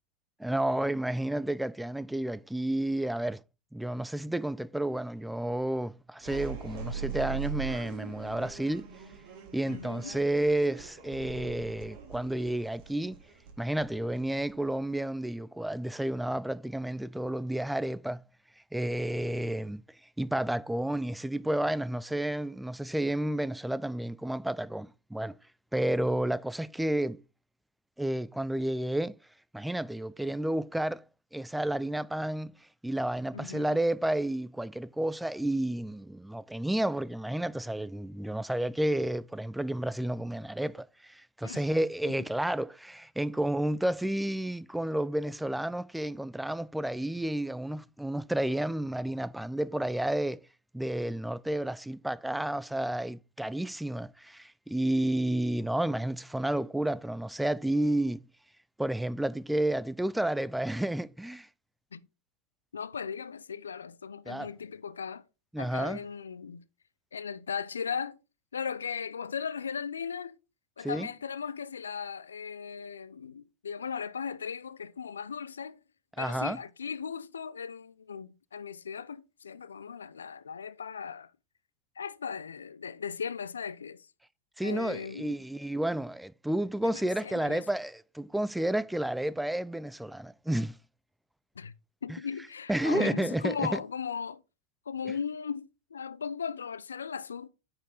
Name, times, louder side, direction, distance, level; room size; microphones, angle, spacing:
voice 1, 0.4-3.4 3.7-8.9 9.5-13.2 13.6-18.2 18.7-19.8 20.2-25.4 25.7-27.2 28.0-29.1 29.5-31.0 31.3-32.5 32.8-50.4 50.7-58.2 58.8-61.5 64.3-64.5 65.5-66.0 70.8-71.1 76.2-76.6 84.6-90.8 92.1-92.2 92.7-93.8 95.0-95.1, right 1 dB, 5° right, 0.3 m, -31 dB
sound 1, 6.2-14.8, right 7 dB, 50° right, 2.1 m, -41 dB
voice 2, 9.7-10.2 33.3-33.8 41.4-41.6 42.0-42.2 61.9-62.0 62.7-65.2 65.6-66.6 67.1-68.2 68.5-70.4 70.8-75.8 76.2-81.3 82.0-84.1 84.6-85.3 86.8-87.7 91.6-91.7 92.0-94.4 94.9-97.5, left 6 dB, 85° left, 0.5 m, -37 dB
9.4 x 4.5 x 3.8 m
hypercardioid pair, 105°, 0 cm